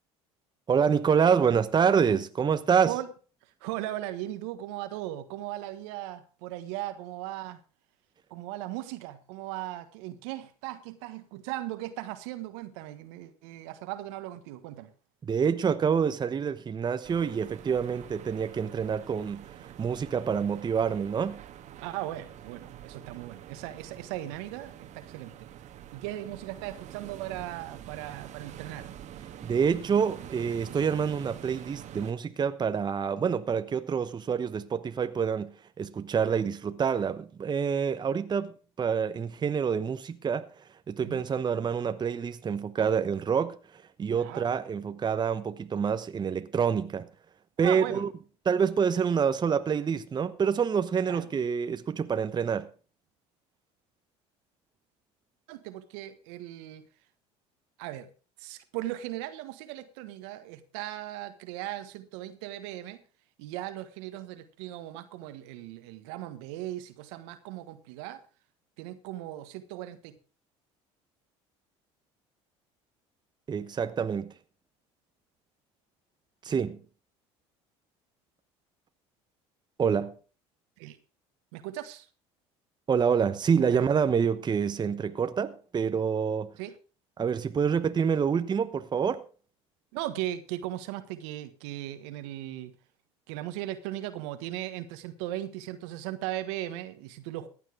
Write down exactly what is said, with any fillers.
Hola Nicolás, buenas tardes, ¿cómo estás? Hol- Hola, hola, bien. ¿Y tú? ¿Cómo va todo? ¿Cómo va la vida por allá? ¿Cómo va, cómo va la música? ¿Cómo va? ¿Qué- ¿En qué estás? ¿Qué estás escuchando? ¿Qué estás haciendo? Cuéntame. que me- eh, hace rato que no hablo contigo. Cuéntame. De hecho, acabo de salir del gimnasio y efectivamente tenía que entrenar con música para motivarme, ¿no? Ah, bueno, bueno, eso está muy bueno. Esa, esa, esa dinámica está excelente. ¿Y qué música estás escuchando para, para, para entrenar? De hecho, eh, estoy armando una playlist de música para, bueno, para que otros usuarios de Spotify puedan escucharla y disfrutarla. Eh, ahorita, pa- en género de música, estoy pensando armar una playlist enfocada en rock y ¿Ya? otra enfocada un poquito más en electrónica. Ah, bueno, Pero tal vez puede ser una sola playlist, ¿no? Pero son los géneros ya. que escucho para entrenar. Porque el, A ver, s- por lo general la música electrónica está creada en ciento veinte B P M y ya los géneros de electrónica como más como el, el, el drum and bass y cosas más como complicadas tienen como ciento cuarenta y Exactamente. Sí. Hola. ¿Me escuchas? Hola, hola. Sí, la llamada medio que se entrecorta, pero ¿Sí? a ver si puedes repetirme lo último, por favor. No, que, que ¿cómo se llamaste? Que, que en el que la música electrónica como tiene entre ciento veinte y ciento sesenta B P M y si tú los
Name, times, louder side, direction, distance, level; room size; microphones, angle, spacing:
voice 1, 0.7-2.9 15.2-21.4 29.4-38.5 38.8-40.5 40.9-43.6 44.0-47.1 47.6-48.1 48.4-52.7 73.5-74.3 76.4-76.8 79.8-80.1 82.9-86.5 87.2-89.2, right 6 dB, 30° right, 1.0 m, -27 dB
voice 2, 3.6-7.6 8.3-14.9 21.8-25.3 25.9-28.9 41.0-41.3 44.1-44.5 47.6-48.0 51.1-51.3 55.5-56.8 57.8-58.1 58.4-63.0 63.4-68.2 68.8-70.2 80.8-81.0 81.5-82.1 83.7-83.9 86.6-86.7 89.9-92.7 93.3-97.5, right 14 dB, 80° right, 1.4 m, -38 dB
sound 1, 17.0-32.1, right 10 dB, 55° right, 1.6 m, -46 dB
15.0 x 9.3 x 4.9 m
supercardioid pair, 85°, 14 cm